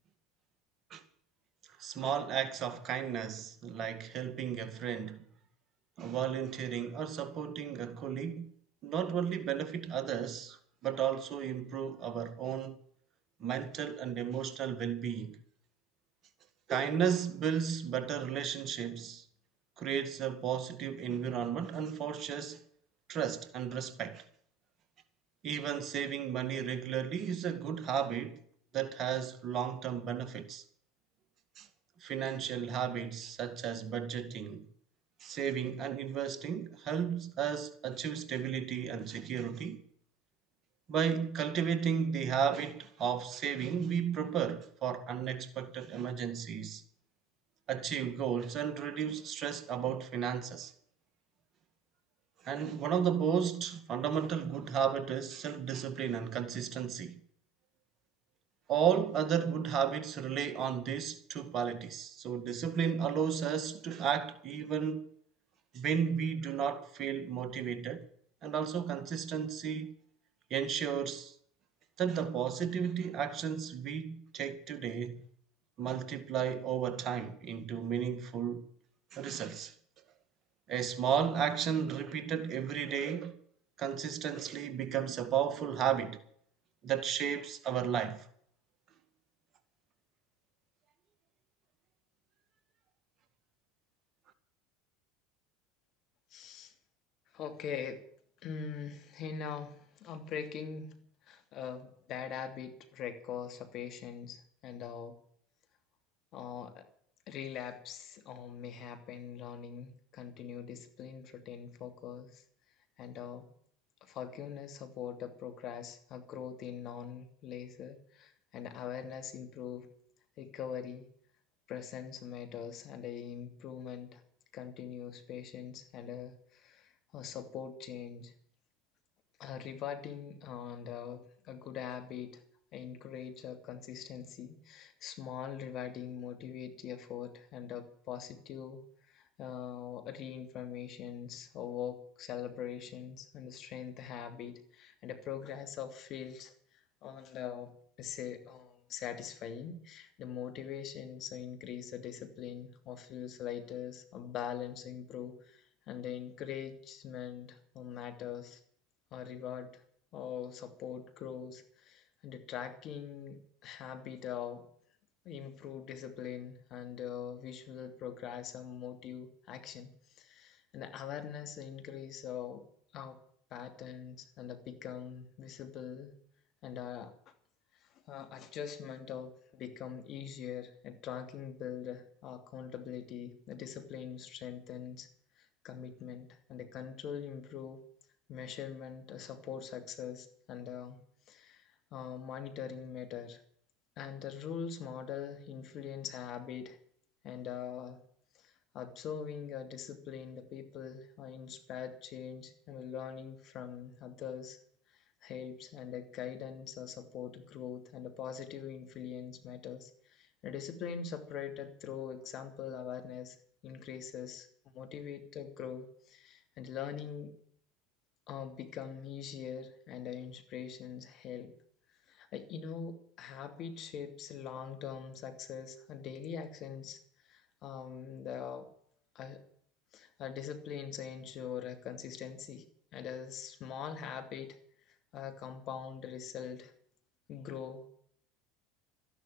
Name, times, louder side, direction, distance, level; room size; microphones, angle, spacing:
voice 1, 1.8-5.2 6.0-8.5 8.8-10.6 10.8-12.8 13.4-15.4 16.7-19.2 19.8-22.6 23.1-24.2 25.4-28.4 28.7-30.6 31.6-31.7 32.0-34.7 35.2-39.8 40.9-46.8 47.7-50.7 52.4-57.2 58.7-65.1 65.7-68.0 68.4-69.9 70.5-71.3 72.0-75.2 75.8-78.6 79.1-79.7 80.7-83.4 83.8-86.2 86.8-88.2, right 8 dB, 45° right, 2.0 m, -34 dB
voice 2, 96.3-96.7 97.3-98.0 98.4-101.0 101.2-105.2 106.3-106.9 107.3-112.4 113.0-113.5 114.0-119.9 120.4-121.1 121.7-124.2 124.5-128.3 129.4-132.4 132.7-146.5 147.0-147.7 148.0-158.6 159.1-159.8 160.1-164.6 165.2-172.6 172.9-173.2 173.5-176.1 176.6-177.3 177.8-185.1 185.4-187.8 188.3-191.0 191.3-193.4 194.0-196.8 197.2-198.0 198.3-204.6 204.9-213.4 213.6-217.3 218.3-221.5 222.1-228.7 229.1-229.4 229.9-232.6 232.9-234.6 234.9-236.7 237.3-237.9, left 8 dB, 50° left, 2.8 m, -43 dB
13.5 x 11.5 x 9.0 m
hypercardioid pair, 80°, 0 cm